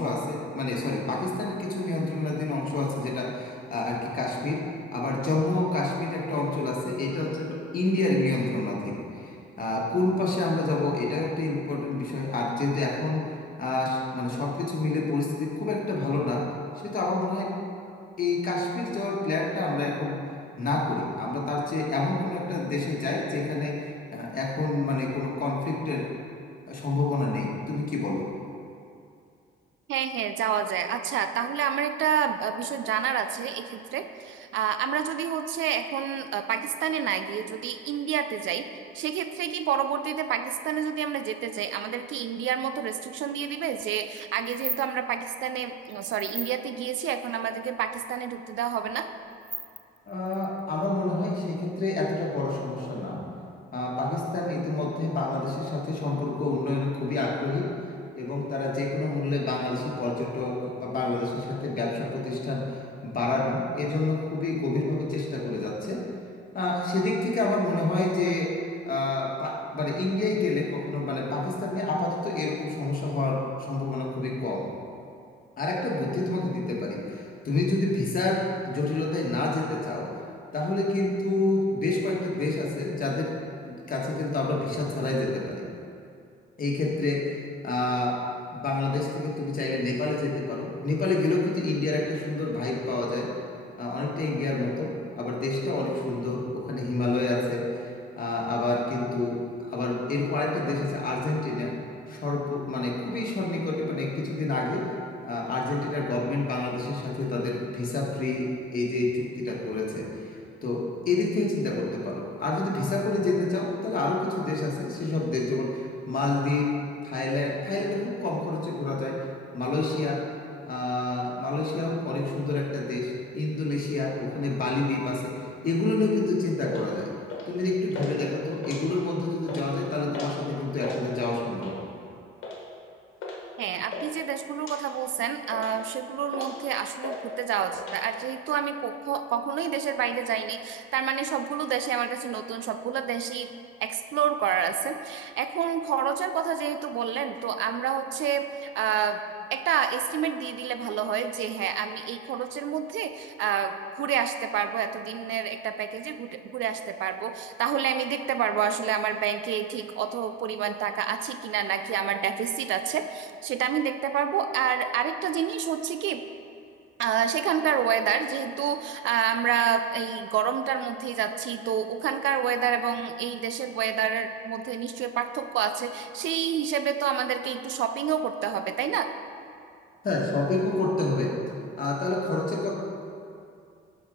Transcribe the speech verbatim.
আছে, মানে সরি পাকিস্তানের কিছু নিয়ন্ত্রণাধীন অংশ আছে যেটা আর কি কাশ্মীর, আবার জম্মু ও কাশ্মীর একটা অঞ্চল আছে, এটা হচ্ছে ইন্ডিয়ার নিয়ন্ত্রণাধীন। কোন পাশে আমরা যাব এটাও একটা ইম্পর্টেন্ট বিষয়। আর যেহেতু এখন মানে সব কিছু মিলে পরিস্থিতি খুব একটা ভালো না, সেহেতু আমার মনে হয় এই কাশ্মীর যাওয়ার প্ল্যানটা আমরা এখন না করি, আমরা তার চেয়ে এমন কোনো একটা দেশে যাই যেখানে এখন মানে কোনো কনফ্লিক্টের সম্ভাবনা নেই। তুমি কি বলো? হ্যাঁ হ্যাঁ, যাওয়া যায়। আচ্ছা, তাহলে আমার একটা আহ, বিষয় জানার আছে এক্ষেত্রে। আহ, আমরা যদি হচ্ছে এখন আহ, পাকিস্তানে না গিয়ে যদি ইন্ডিয়াতে যাই, সেক্ষেত্রে কি পরবর্তীতে পাকিস্তানে যদি আমরা যেতে চাই আমাদের কি ইন্ডিয়ার মতো রেস্ট্রিকশন দিয়ে দিবে যে আগে যেহেতু আমরা পাকিস্তানে সরি ইন্ডিয়াতে গিয়েছি এখন আমাদেরকে পাকিস্তানে ঢুকতে দেওয়া হবে না? আহ, আমার মনে হয় সেই ক্ষেত্রে এতটা বড় সমস্যা না। আহ, পাকিস্তান ইতিমধ্যে বাংলাদেশের সাথে সম্পর্ক উন্নয়নে খুবই আগ্রহী এবং তারা যে কোনো মূল্যে বাংলাদেশি পর্যটক বা বাংলাদেশের সাথে ব্যবসা প্রতিষ্ঠান বাড়ানো এজন্য খুবই গভীরভাবে চেষ্টা করে যাচ্ছে। আহ, সেদিক থেকে আমার মনে হয় যে আহ, পা- মানে ইন্ডিয়ায় গেলে কখনো মানে পাকিস্তানে আপাতত এরকম সমস্যা হওয়ার সম্ভাবনা খুবই কম। আর একটা বুদ্ধি তোমাকে দিতে পারি, তুমি যদি ভিসার জটিলতায় না যেতে চাও তাহলে কিন্তু বেশ কয়েকটা দেশ আছে যাদের কাছে কিন্তু আমরা ভিসা ছাড়াই যেতে পারি। এই ক্ষেত্রে আহ, বাংলাদেশ থেকে তুমি চাইলে নেপালে যেতে পারো, নেপালে গেলেও কিন্তু ইন্ডিয়ার একটা সুন্দর ভাইব পাওয়া যায়, আহ, অনেকটা ইন্ডিয়ার মতো। আবার দেশটা অনেক সুন্দর, ওখানে হিমালয় আছে। আহ, আবার কিন্তু আবার এরপর আরেকটা দেশ আছে আর্জেন্টিনা, সর্ব মানে খুবই সন্নিকটে, মানে কিছুদিন আগে আহ, আর্জেন্টিনার গভর্নমেন্ট বাংলাদেশের সাথে তাদের ভিসা ফ্রি এই যে চুক্তিটা করেছে। তো এদিক থেকে চিন্তা করতে পারো। আর যদি ভিসা করে যেতে চাও তাহলে আরো কিছু দেশ আছে, সেসব দেশ যেমন মালদ্বীপ, থাইল্যান্ড, থাইল্যান্ডে খুব কম খরচে ঘোরা যায়, মালয়েশিয়া, আহ, মালয়েশিয়া অনেক সুন্দর একটা দেশ, ইন্দোনেশিয়া, ওখানে বালি দ্বীপ আছে, এগুলো নিয়ে কিন্তু চিন্তা করা যায়। তুমি একটু ভেবে দেখো তো, এগুলোর মধ্যে যদি যাওয়া যায় তাহলে তোমার সাথে কিন্তু একসাথে যাওয়া সম্ভব। হ্যাঁ, আপনি যে দেশগুলোর কথা বলছেন আহ, সেগুলোর মধ্যে আসলে ঘুরতে যাওয়া উচিত। আর যেহেতু আমি কখ- কখনোই দেশের বাইরে যাইনি, তার মানে সবগুলো দেশে আমার কাছে নতুন, সবগুলো দেশই এক্সপ্লোর করার আছে। এখন খরচের কথা যেহেতু বললেন, তো আমরা হচ্ছে আহ, একটা এস্টিমেট দিয়ে দিলে ভালো হয় যে হ্যাঁ আমি এই খরচের মধ্যে আহ, ঘুরে আসতে পারবো, এতদিনের একটা প্যাকেজে ঘুরে ঘুরে আসতে পারবো। তাহলে আমি দেখতে পারবো আসলে আমার ব্যাংকে ঠিক অত পরিমাণ টাকা আছে কিনা, নাকি আমার ডেফিসিট আছে, সেটা আমি দেখতে পারবো। আর আরেকটা জিনিস হচ্ছে কি, আহ, সেখানকার ওয়েদার যেহেতু আহ, আমরা এই গরমটার মধ্যেই যাচ্ছি, তো ওখানকার ওয়েদার এবং এই দেশের ওয়েদারের মধ্যে নিশ্চয়ই পার্থক্য আছে। সেই হিসেবে তো আমাদেরকে একটু শপিংও করতে হবে, তাই না? হ্যাঁ, শপিংও করতে হবে। আহ, তাহলে খরচের কথা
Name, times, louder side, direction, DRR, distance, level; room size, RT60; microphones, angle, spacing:
voice 1, 0.0-4.6 4.9-13.3 13.6-16.5 16.8-17.6 18.2-20.2 20.6-26.1 26.7-28.3 50.1-53.3 53.7-57.7 58.1-66.1 66.5-68.5 68.8-74.7 75.6-80.1 80.5-83.4 83.6-85.7 86.6-87.4 87.6-88.2 88.5-93.3 93.8-97.7 98.2-101.8 102.1-104.9 105.2-116.7 117.0-119.2 119.5-120.3 120.6-127.1 127.5-131.8 180.0-181.4 181.8-182.7, left 2 dB, 45° left, -2 dB, 1.5 m, -28 dB
voice 2, 29.9-38.7 38.9-49.1 133.6-143.5 143.8-149.2 149.5-166.2 167.0-179.1, right 9 dB, 75° right, 9 dB, 0.4 m, -28 dB
sound 1, 44.2-44.3 44.5-44.9 45.9-46.5 47.7-47.8 48.0-48.1 48.9-49.0 49.3-50.8, right 1 dB, 5° right, 0.4 m, -35 dB
sound 2, 126.6-126.8 127.3-127.6 127.9-128.1 128.5-129.1 129.4-129.6 130.1-130.4 130.7-131.0 131.6-131.8 132.4-132.6 133.2-133.4 133.6-134.1 134.6-134.8 135.2-135.8 136.3-136.6 137.0-137.2 137.5-138.0, left 3 dB, 90° left, 1.3 m, -37 dB
11.0 x 4.5 x 3.7 m, 2.4 s
cardioid pair, 90°, 20 cm